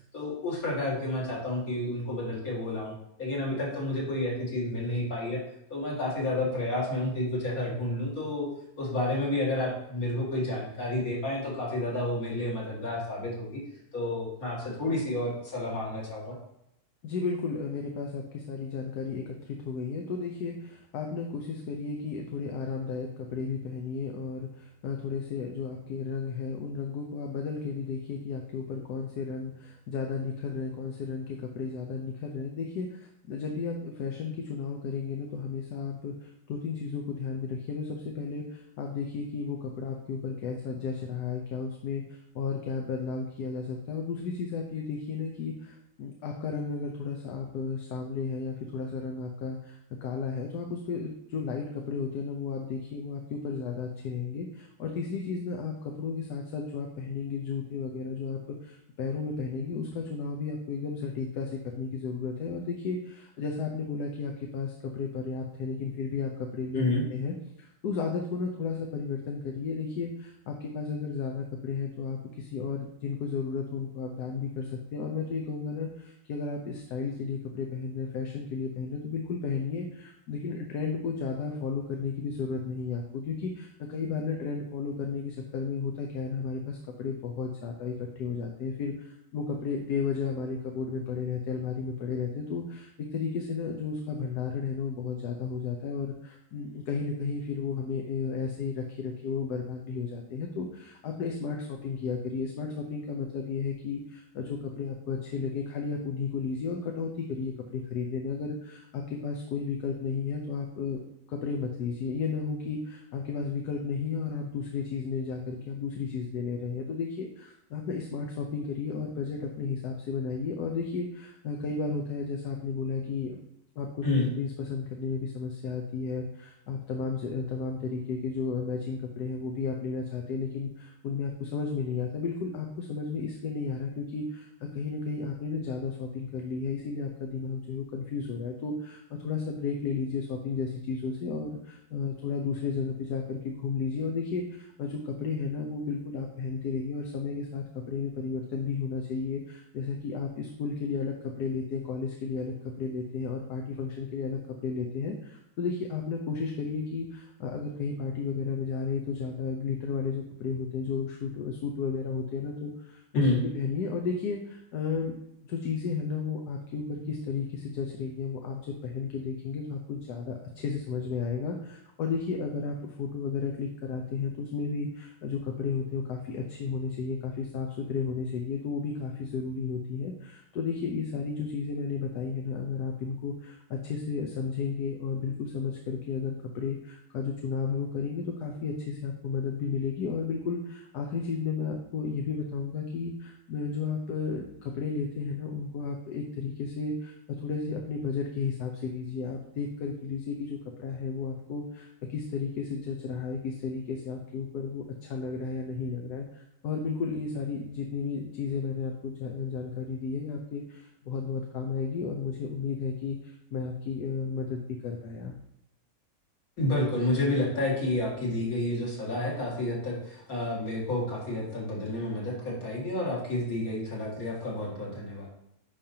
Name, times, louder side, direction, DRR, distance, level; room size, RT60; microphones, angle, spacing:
voice 1, 0.1-2.9 3.2-5.4 5.7-8.5 8.8-13.6 13.9-16.4 66.7-67.0 124.0-124.3 163.1-163.4 216.6-225.3, left 1 dB, 55° left, -4 dB, 2.6 m, -30 dB
voice 2, 17.0-123.4 123.8-163.3 163.5-165.1 165.4-197.1 197.4-215.3, left 5 dB, 70° left, 2 dB, 1.4 m, -33 dB
10.5 x 5.2 x 2.8 m, 0.81 s
omnidirectional pair, 1.8 m